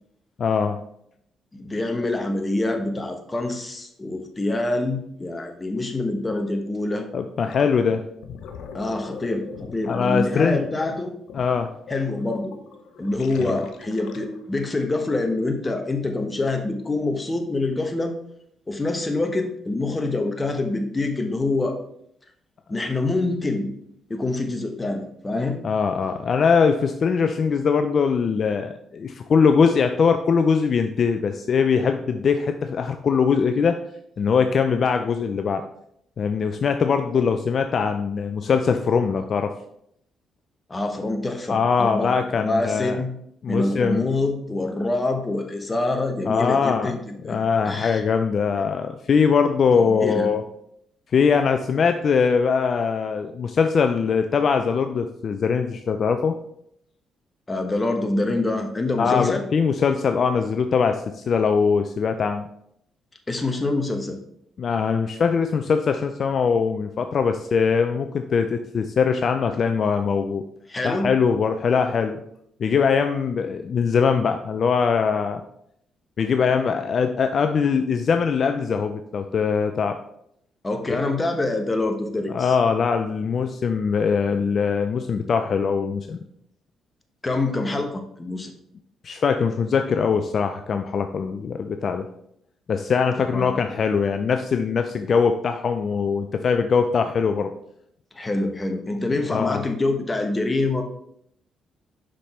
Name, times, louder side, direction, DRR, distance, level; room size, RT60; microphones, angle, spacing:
voice 1, 0.4-0.8 7.1-8.0 9.9-10.7 11.3-11.7 13.4-13.6 25.6-33.8 34.2-35.6 36.2-39.5 41.5-43.0 43.4-44.1 46.3-46.9 47.2-50.4 51.1-56.4 59.0-62.5 64.6-70.4 70.8-72.2 72.6-75.4 76.2-80.0 80.9-81.0 82.3-86.2 89.0-92.1 92.7-97.5 99.3-99.6, left 6 dB, 50° left, 7 dB, 0.4 m, -22 dB
voice 2, 1.5-7.1 8.7-11.1 11.9-12.5 13.0-18.1 18.7-21.8 22.7-23.7 24.1-25.6 40.7-43.1 43.5-48.0 49.8-50.2 57.5-59.4 63.3-64.2 70.7-71.1 80.6-82.5 87.2-88.5 93.2-93.5 98.1-100.8, left 2 dB, 20° left, 5 dB, 1.1 m, -26 dB
Gurgling, 7.5-7.7 8.1-14.6, left 6 dB, 75° left, 0.8 m, -41 dB
5.8 x 5.2 x 4.3 m, 0.72 s
cardioid pair, 90°, 0 cm